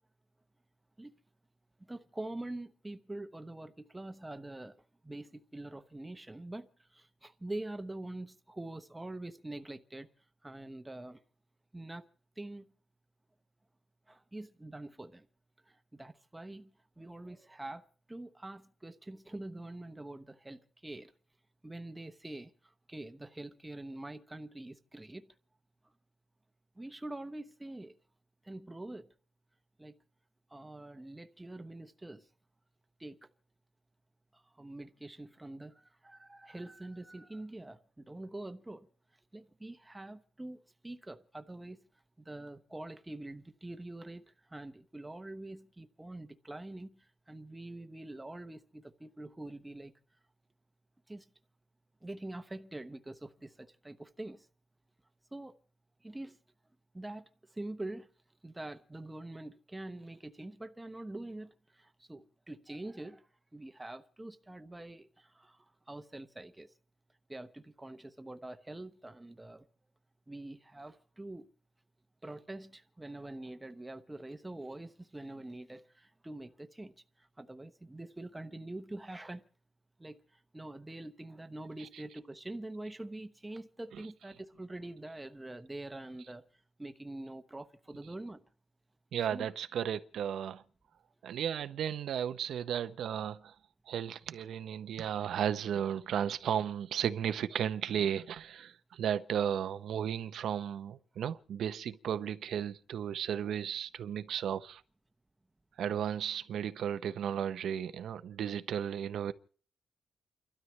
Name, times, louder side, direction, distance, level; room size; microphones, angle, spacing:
voice 1, 1.8-4.8 5.0-10.1 10.4-11.2 11.7-12.0 12.4-12.6 14.1-15.3 15.7-16.7 17.0-21.1 21.6-25.3 25.8-25.9 26.8-27.9 28.4-29.1 29.8-29.9 30.5-32.3 33.0-33.3 34.3-38.9 39.3-41.8 42.2-49.9 51.1-51.3 52.0-54.5 55.3-55.6 56.0-56.4 56.9-57.2 57.5-58.1 58.4-63.3 63.5-66.7 67.3-69.7 70.3-71.5 72.2-79.4 80.0-86.5 86.8-88.4 89.3-89.5, right 2 dB, 10° right, 0.8 m, -45 dB
voice 2, 89.1-90.6 91.2-93.5 93.9-104.8 105.8-109.3, right 9 dB, 80° right, 0.7 m, -34 dB
29.5 x 12.5 x 3.1 m
wide cardioid pair, 170°, 0 cm